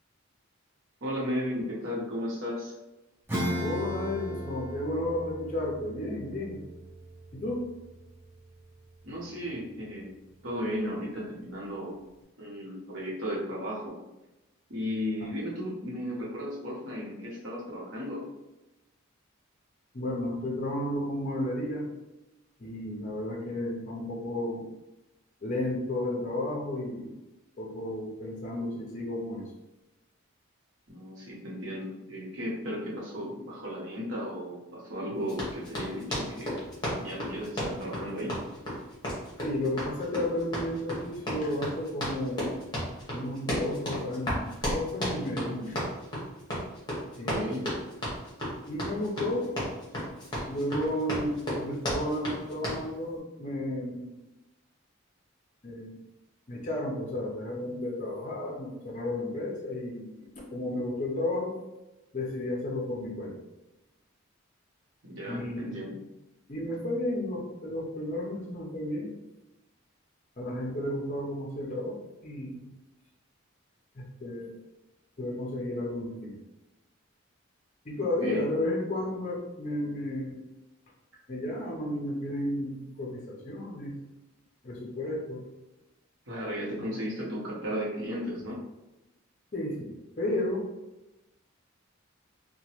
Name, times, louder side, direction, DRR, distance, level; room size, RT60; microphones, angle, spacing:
voice 1, 1.0-2.7 9.0-10.1 10.4-12.0 12.4-14.0 14.7-18.3 30.9-31.8 32.1-36.5 37.0-38.4 47.4-47.6 65.0-66.0 78.2-78.4 86.3-88.6, equal, 65° right, -5 dB, 1.0 m, -35 dB
Acoustic guitar / Strum, 3.3-9.3, equal, 10° right, 0.5 m, -37 dB
voice 2, 3.6-6.6 7.3-7.6 19.9-21.9 22.6-24.7 25.4-27.2 27.6-29.4 39.4-42.6 43.1-44.4 44.7-45.8 47.2-47.7 48.7-49.5 50.5-54.1 55.6-56.0 56.5-61.6 62.1-63.3 65.3-65.8 66.5-69.2 70.4-72.7 73.9-74.6 75.2-76.3 77.8-80.4 81.3-83.9 84.6-85.4 86.8-86.9 89.5-90.7, left 1 dB, 35° left, -2 dB, 0.5 m, -33 dB
Run, 35.3-52.8, equal, 20° left, 0.9 m, -34 dB
2.9 x 2.2 x 2.9 m, 0.99 s
head